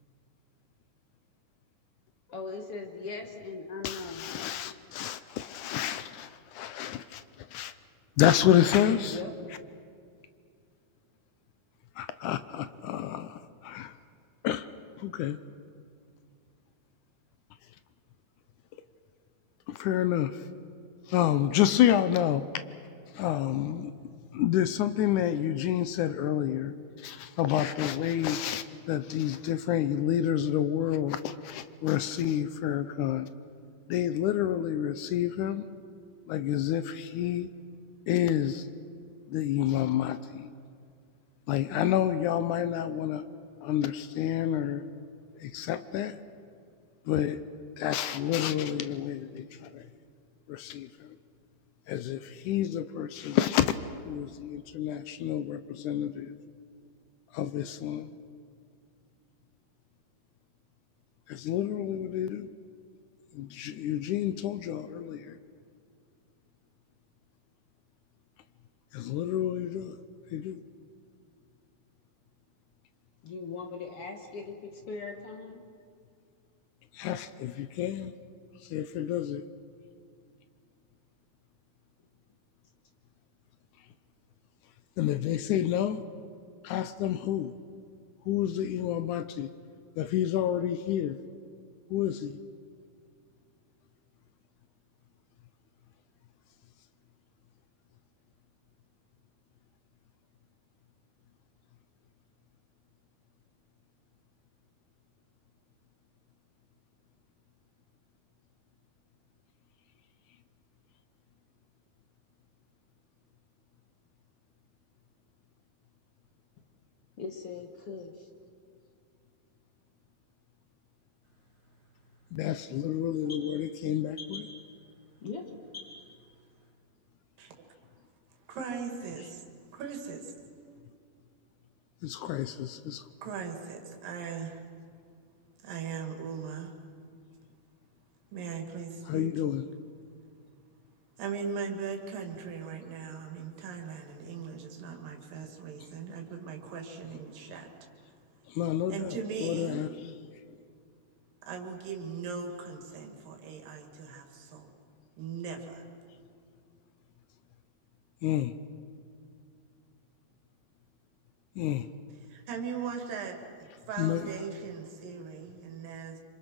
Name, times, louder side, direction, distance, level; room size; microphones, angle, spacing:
voice 1, 2.3-4.4 9.1-9.4 73.2-75.6 117.2-118.3 125.2-125.5, left 4 dB, 50° left, 1.9 m, -39 dB
voice 2, 3.8-7.2 7.5-7.7 8.2-9.2 12.0-13.9 14.4-14.7 15.0-15.4 19.7-20.3 21.1-22.4 23.1-23.9 24.3-33.3 33.9-35.7 36.3-37.5 38.1-38.7 39.3-40.5 41.5-43.2 43.6-44.8 45.4-46.2 47.1-47.4 47.8-49.9 50.5-51.2 51.9-53.7 54.1-56.4 57.3-58.2 61.3-62.5 63.3-65.3 68.9-70.0 70.3-70.6 76.9-78.1 78.7-79.4 85.0-86.0 86.6-87.5 88.3-89.5 90.0-91.2 91.9-92.4 122.3-124.5 132.0-133.0 139.1-139.7 148.5-149.9 158.2-158.5 161.6-161.9 164.0-164.2, left 11 dB, 75° left, 1.9 m, -29 dB
sound 1, 121.2-126.7, left 4 dB, 10° left, 4.7 m, -50 dB
voice 3, 128.5-129.4 129.7-130.3 133.2-134.6 135.6-136.7 138.3-139.3 141.2-147.7 148.9-149.8 151.5-154.7 155.2-155.8 162.2-166.2, right 6 dB, 70° right, 3.8 m, -39 dB
26.5 x 26.0 x 6.2 m
omnidirectional pair, 4.2 m